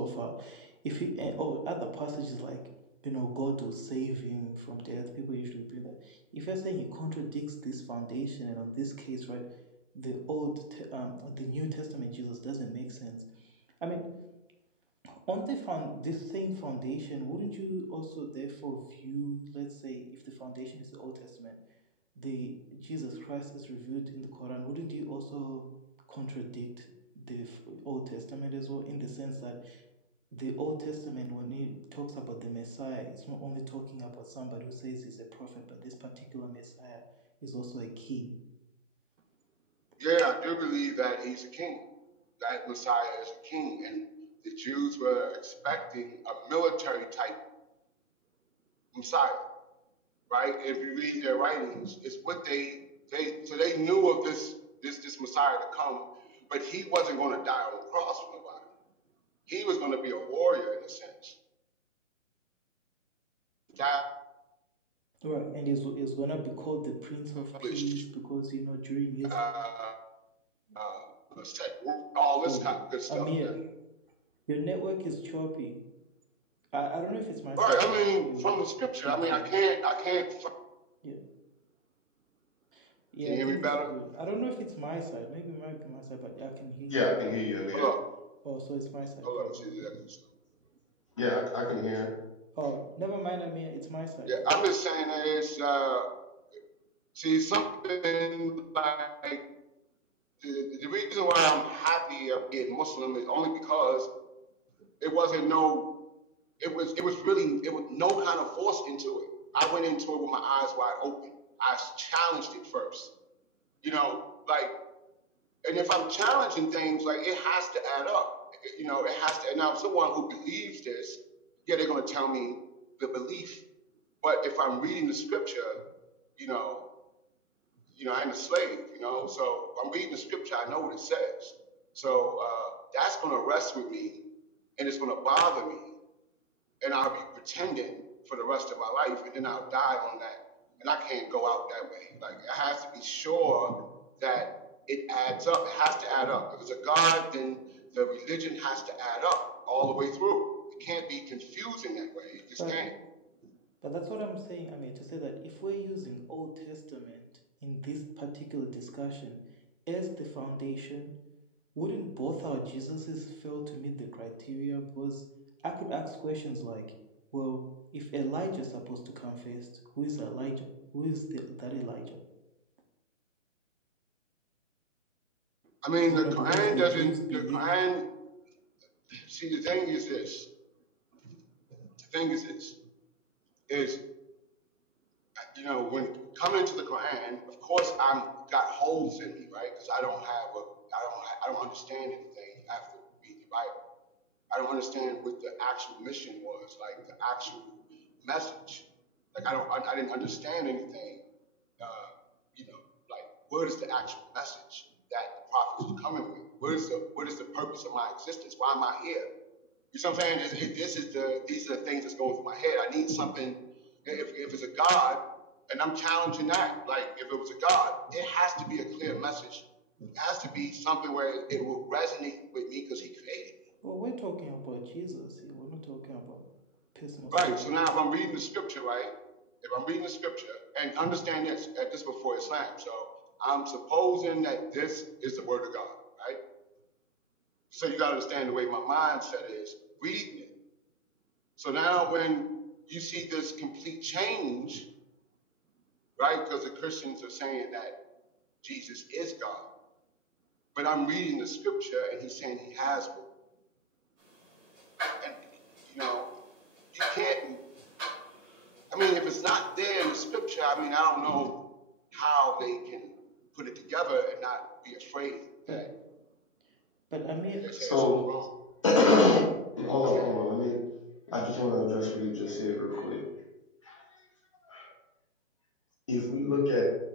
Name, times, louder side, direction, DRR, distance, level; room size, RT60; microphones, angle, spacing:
voice 1, 0.0-2.6 3.0-9.5 9.9-13.5 13.8-14.1 15.0-21.6 22.2-25.7 26.1-26.8 27.1-29.8 30.3-37.0 37.4-38.4 65.2-69.3 70.7-70.8 72.4-72.6 73.1-73.6 74.5-75.8 76.7-78.5 79.0-79.4 81.0-81.2 82.7-87.4 88.4-89.8 92.6-94.6 152.6-152.8 153.8-157.3 157.6-159.4 159.9-161.1 161.8-165.2 165.6-166.9 167.3-167.6 167.9-169.7 170.0-172.2 175.9-177.7 223.8-226.4 226.9-227.7 265.7-265.8 267.1-267.6, right 2 dB, 40° right, 3 dB, 1.0 m, -36 dB
voice 2, 40.0-41.8 42.4-44.1 44.4-47.3 48.9-49.4 50.3-52.8 53.1-54.5 54.8-56.0 56.5-58.6 59.5-61.3 63.7-64.0 67.6-67.8 69.3-70.0 70.8-71.0 71.4-73.3 77.6-80.5 83.3-83.9 87.7-88.0 89.2-90.2 94.3-96.1 97.2-99.4 100.4-104.1 105.0-105.8 106.6-109.2 109.5-111.1 111.6-113.1 113.8-114.2 114.5-114.7 115.6-118.3 118.6-121.2 121.7-122.6 123.0-123.6 124.2-125.8 126.4-126.8 128.0-131.5 132.0-134.1 134.8-135.8 136.8-137.9 138.3-140.4 140.8-143.8 144.2-144.5 144.9-147.6 147.9-149.4 149.7-150.5 150.8-152.9 175.8-178.0 179.1-180.5 181.8-182.7 183.7-184.0 185.4-186.1 186.4-190.6 190.9-192.8 193.2-193.7 194.5-196.9 197.2-197.6 198.2-198.8 199.3-201.2 201.8-202.1 202.6-202.8 203.1-203.2 203.5-204.8 205.1-209.2 209.9-213.5 214.1-215.2 215.7-219.6 220.0-223.5 227.3-229.1 229.6-233.1 233.4-235.9 236.2-236.4 237.7-239.7 240.0-240.5 241.6-242.4 242.9-244.8 246.2-247.9 248.6-249.6 250.8-253.1 255.2-255.3 255.9-256.2 256.9-257.6 258.9-261.5 262.1-263.0 263.6-265.4 265.7-265.9 267.8-268.5 270.0-270.3, right 5 dB, 70° right, 7 dB, 0.9 m, -30 dB
voice 3, 86.9-87.9 91.2-92.1 267.8-268.2 268.8-269.5 269.8-270.8 271.3-273.2 273.9-274.0 274.7-274.9 276.1-276.8, left 2 dB, 25° left, -1 dB, 0.8 m, -27 dB
sound 1, 254.2-260.9, right 2 dB, 15° right, 1.6 m, -40 dB
10.5 x 4.2 x 2.6 m, 0.93 s
hypercardioid pair, 165°, 40 cm